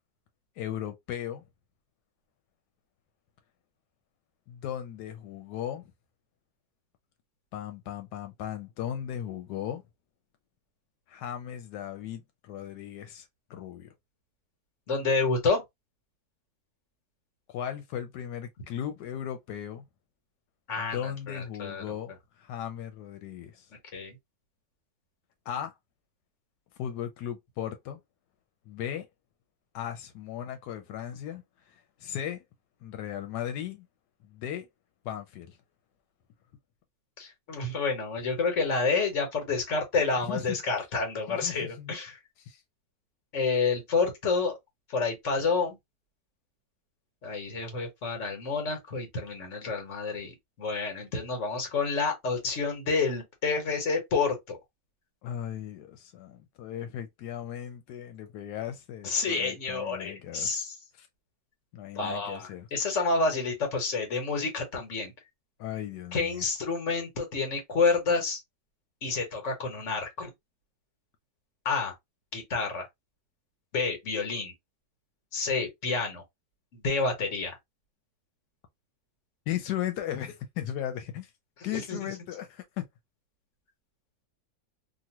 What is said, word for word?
europeo donde jugó, pam, pam, pam, pam, donde jugó James David Rodríguez Rubio. ¿Dónde debutó? ¿Cuál fue el primer club europeo ah, donde no, claro, jugó claro. James Rodríguez? Okay. A. Fútbol Club Porto. B. A S Mónaco de Francia. C. Real Madrid. D. Banfield. Bueno, yo creo que la D ya por descarte la vamos descartando, parcero. El Porto por ahí pasó. Ahí se fue para el Mónaco y terminó en el Real Madrid. Bueno, entonces nos vamos con la opción del F C Porto. Ay, Dios santo. Efectivamente, le pegaste. Señores. No hay nada que hacer. Esta está más facilita, pues sé, de música también. Ay, Dios ¿Qué mío. instrumento tiene cuerdas y se toca con un arco? A. Guitarra. B. Violín. C. Piano. D. Batería. ¿Qué instrumento? Espérate. ¿Qué instrumento?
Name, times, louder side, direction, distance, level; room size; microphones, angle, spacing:
voice 1, 0.6-1.4 4.5-5.9 7.5-9.8 11.1-13.9 17.5-19.8 20.8-22.1 22.4-23.7 25.5-25.7 26.8-28.0 28.7-29.1 29.7-32.4 32.8-33.9 34.2-34.7 35.0-35.6 40.2-40.6 41.3-41.9 42.4-42.6 55.2-60.6 60.9-61.1 61.7-62.7 65.6-66.5 79.5-81.3 81.6-82.8, left 10 dB, 90° left, 1.2 m, -37 dB
voice 2, 14.9-15.6 20.7-21.8 23.9-24.2 37.2-42.2 43.3-44.5 44.9-45.8 47.2-54.6 59.0-60.7 61.9-65.1 66.1-68.4 69.0-70.3 71.6-71.9 72.3-72.9 73.7-74.5 75.3-76.2 76.7-77.6 81.7-82.1, left 4 dB, 50° left, 1.5 m, -29 dB
3.0 x 2.4 x 2.9 m
omnidirectional pair, 1.7 m